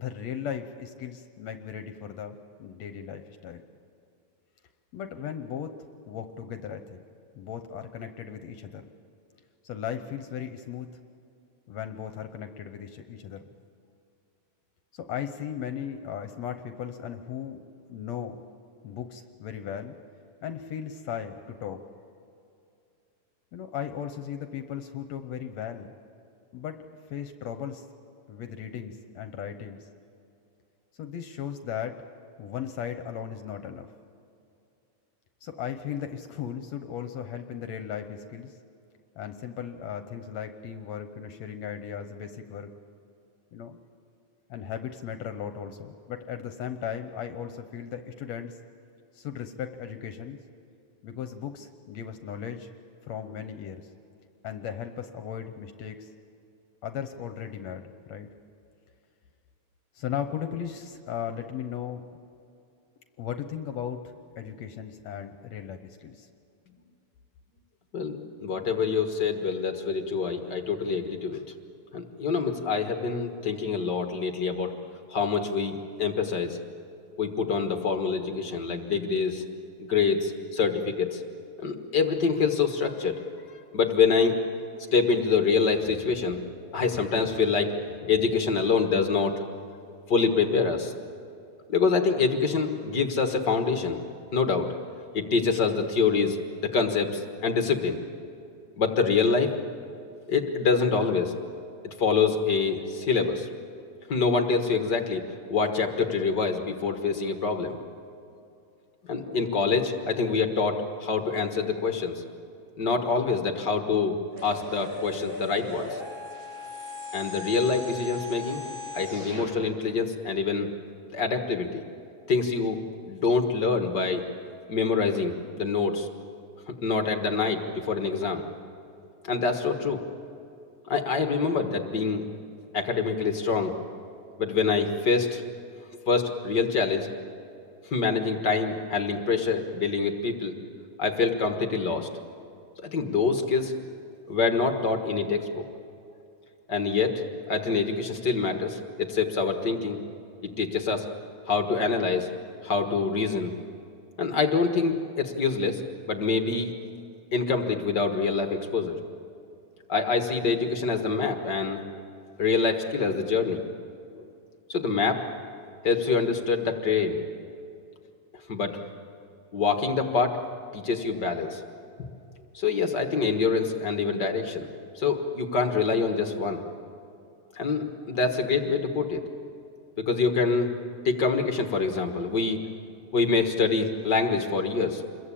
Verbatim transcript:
the real life skills make me ready for the daily lifestyle. But when both work together, I think both are connected with each other, so life feels very smooth when both are connected with each, each other. So I see many uh, smart people and who know books very well and feel shy to talk. You know, I also see the people who talk very well but face troubles with readings and writings. So this shows that one side alone is not enough. So I feel the school should also help in the real life skills and simple uh, things like teamwork, you know, sharing ideas, basic work, you know, and habits matter a lot also. But at the same time, I also feel the students should respect education because books give us knowledge from many years and they help us avoid mistakes others already made, right? So now could you please uh, let me know what do you think about educations and real life skills? Well, whatever you've said, well, that's very true. I, I totally agree to it. And you know, it's, I have been thinking a lot lately about how much we emphasize, we put on the formal education like degrees, grades, certificates, and everything feels so structured. But when I step into the real life situation, I sometimes feel like education alone does not fully prepare us. Because I think education gives us a foundation, no doubt. It teaches us the theories, the concepts, and discipline. But the real life, it doesn't always. It follows a syllabus. No one tells you exactly what chapter to revise before facing a problem. And in college, I think we are taught how to answer the questions, not always that how to ask the questions the right ones. And the real life decisions making, I think emotional intelligence and even the adaptability, things you don't learn by memorizing the notes, not at the night before an exam. And that's not true. I, I remember that being academically strong, but when I faced first real challenge, managing time, handling pressure, dealing with people, I felt completely lost. So I think those skills were not taught in a textbook. And yet, I think education still matters. It shapes our thinking. It teaches us how to analyze, how to reason. And I don't think it's useless, but maybe incomplete without real life exposure. I, I see the education as the map and real life skill as the journey. So the map helps you understand the terrain, but walking the path teaches you balance. So yes, I think endurance and even direction. So you can't rely on just one. And that's a great way to put it. Because you can take communication for example. We we may study language for years,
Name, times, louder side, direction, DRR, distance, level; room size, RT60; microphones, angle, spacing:
voice 1, 0.0-3.6 4.9-5.8 6.1-7.0 7.4-8.8 9.6-10.9 11.7-13.4 14.9-17.6 17.9-18.4 18.8-20.0 20.4-21.8 23.5-25.9 26.5-27.9 28.3-29.9 31.0-32.1 32.4-33.9 35.4-38.6 39.2-42.7 43.5-43.8 44.5-48.6 49.1-50.4 51.0-52.7 53.0-53.9 54.4-56.1 56.8-58.3 59.9-62.1 63.2-66.3, left 8 dB, 70° left, 8 dB, 2.0 m, -36 dB
voice 2, 67.9-71.4 71.9-74.7 75.1-76.6 77.2-79.4 79.8-81.2 81.6-83.2 83.7-84.4 84.9-86.4 86.7-87.7 88.0-89.3 90.1-90.9 91.7-94.0 94.3-94.7 95.1-96.4 96.6-98.0 98.8-99.5 100.3-101.3 102.0-103.5 104.1-105.2 105.5-107.7 109.1-112.2 112.8-114.1 114.4-116.0 117.1-118.6 118.9-120.7 121.1-121.8 122.3-122.8 123.1-124.2 124.7-126.1 126.7-128.4 129.2-130.0 130.9-132.3 132.7-133.7 134.4-135.4 136.1-137.1 137.9-140.5 141.0-142.1 142.8-143.7 144.3-145.6 146.7-150.0 150.6-151.0 151.5-152.3 152.6-153.5 154.2-156.7 157.3-159.0 159.9-161.8 162.4-163.6 164.1-164.2 164.7-165.2 165.8-167.2 168.5-168.8 169.5-170.4 170.7-171.6 172.5-174.7 174.9-176.6 177.5-179.2 180.0-180.7 181.0-182.6 183.1-185.0, left 5 dB, 45° left, 5 dB, 1.6 m, -25 dB
sound 1, 114.4-119.5, left 2 dB, 85° right, 9.5 m, -38 dB
27.5 x 22.0 x 8.5 m, 2.5 s
omnidirectional pair, 3.4 m